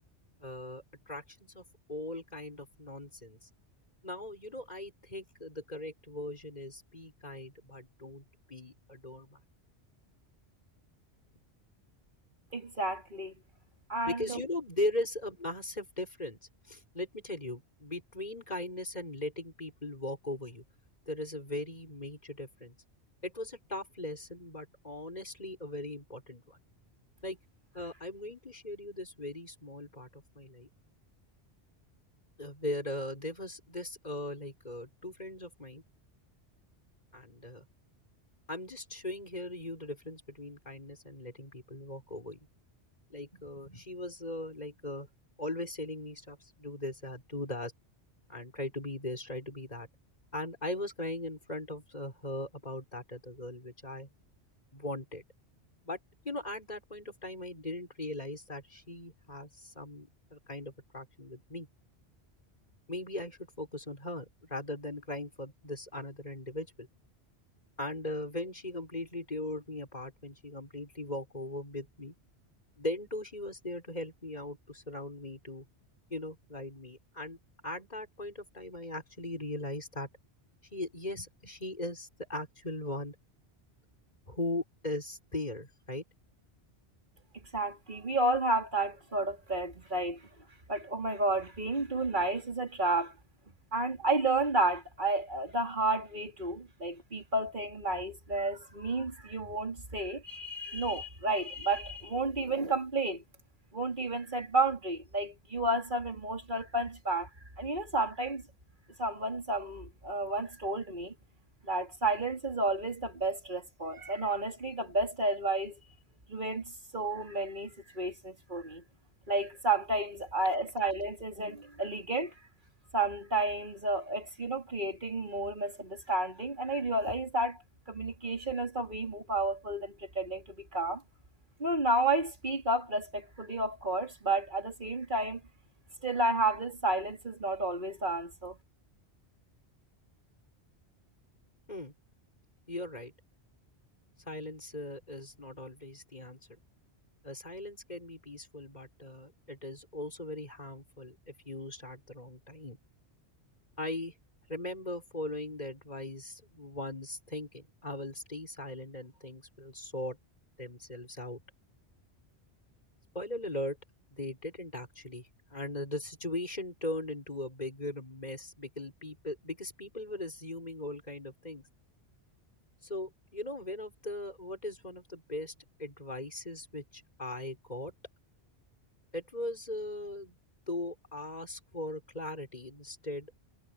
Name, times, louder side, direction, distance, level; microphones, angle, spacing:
voice 1, 0.4-1.6 1.9-3.5 4.0-9.4 14.0-16.4 16.7-20.6 21.1-22.7 23.2-26.6 27.2-27.4 27.7-30.7 32.4-35.8 37.1-37.7 38.5-42.4 43.1-45.1 45.4-47.7 48.3-49.9 50.3-54.1 54.7-55.2 55.8-56.0 56.2-61.7 62.9-66.9 67.8-72.1 72.7-75.7 76.1-77.4 77.6-80.1 80.7-83.1 84.3-86.0 141.7-141.9 142.7-143.1 144.3-146.6 147.2-152.8 153.8-154.1 154.5-160.2 160.6-161.4 163.1-163.8 164.1-171.6 172.8-175.5 175.8-177.9 179.1-180.4 180.7-183.4, left 1 dB, 40° left, 6.1 m, -39 dB
voice 2, 12.5-13.4 13.9-14.4 87.3-90.3 90.7-93.1 93.7-103.2 103.7-107.3 107.6-108.4 109.0-111.2 111.6-115.8 116.3-118.8 119.3-122.4 122.9-127.6 127.9-131.0 131.6-135.4 136.0-138.6, right 2 dB, 45° right, 3.6 m, -31 dB
omnidirectional pair, 1.1 m